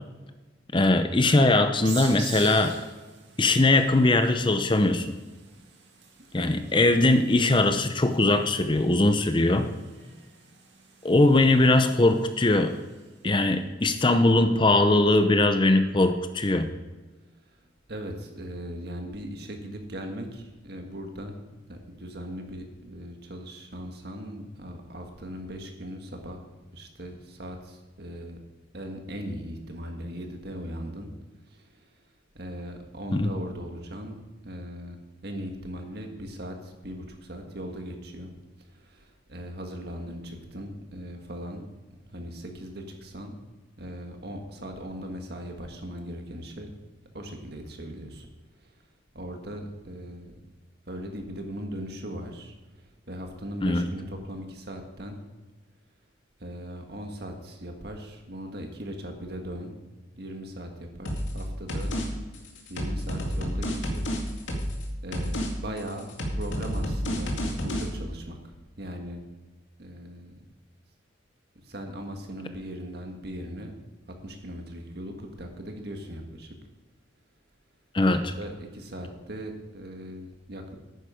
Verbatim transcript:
Ee, iş hayatında mesela işine yakın bir yerde çalışamıyorsun. Yani evden iş arası çok uzak sürüyor, uzun sürüyor. O beni biraz korkutuyor. Yani İstanbul'un pahalılığı biraz beni korkutuyor. Evet, e, yani bir işe gidip gelmek e, burada e, düzenli bir e, çalışansan a- haftanın beş günü sabah işte saat e, en, en iyi ihtimalle yedide uyandın. E, Hı. onda orada olacaksın. E, en iyi ihtimalle bir saat, bir buçuk saat yolda geçiyor. E, hazırlandın, çıktın e, falan. Hani sekizde çıksan e, on, saat onda mesaiye başlaman gereken işe o şekilde yetişebiliyorsun. Orada e, öyle değil. Bir de bunun dönüşü var. Ve haftanın beş Evet. günü toplam iki saatten e, on saat yapar. Bunu da iki ile çarp, bir de dön. yirmi saat yapar. Haftada yirmi saat yolda geçiyor. E, Bayağı program aslında burada çalışmak. Yani e, sen Amasya'nın bir yerinden bir yerine altmış kilometrelik yolu kırk dakikada gidiyorsun yaklaşık. Evet. Burada iki saatte e, yaklaşık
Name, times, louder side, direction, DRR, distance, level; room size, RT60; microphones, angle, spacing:
voice 1, 0.7-2.7 3.4-5.1 6.3-9.7 11.0-12.7 13.2-16.7 33.1-33.3 53.6-53.9 77.9-78.3, left 2 dB, 25° left, 9 dB, 0.7 m, -21 dB
sound 1, 1.8-13.2, right 6 dB, 75° right, 2.0 m, -46 dB
voice 2, 17.9-21.4 21.7-26.5 26.7-28.4 28.7-31.1 31.5-31.9 32.3-38.3 38.6-41.6 42.1-43.4 43.8-46.7 47.1-48.3 49.1-50.4 50.9-52.5 53.1-55.2 56.4-59.8 60.2-61.9 62.7-64.1 65.0-66.1 66.3-69.2 69.8-70.4 71.7-73.8 74.1-76.6 78.2-80.8, equal, 55° right, 4 dB, 1.7 m, -39 dB
sound 2, 61.1-61.4 61.7-62.1 62.3-64.8 65.1-65.5 65.8-67.9, equal, 80° left, 2.3 m, -30 dB
11.0 x 9.4 x 5.0 m, 1.2 s
head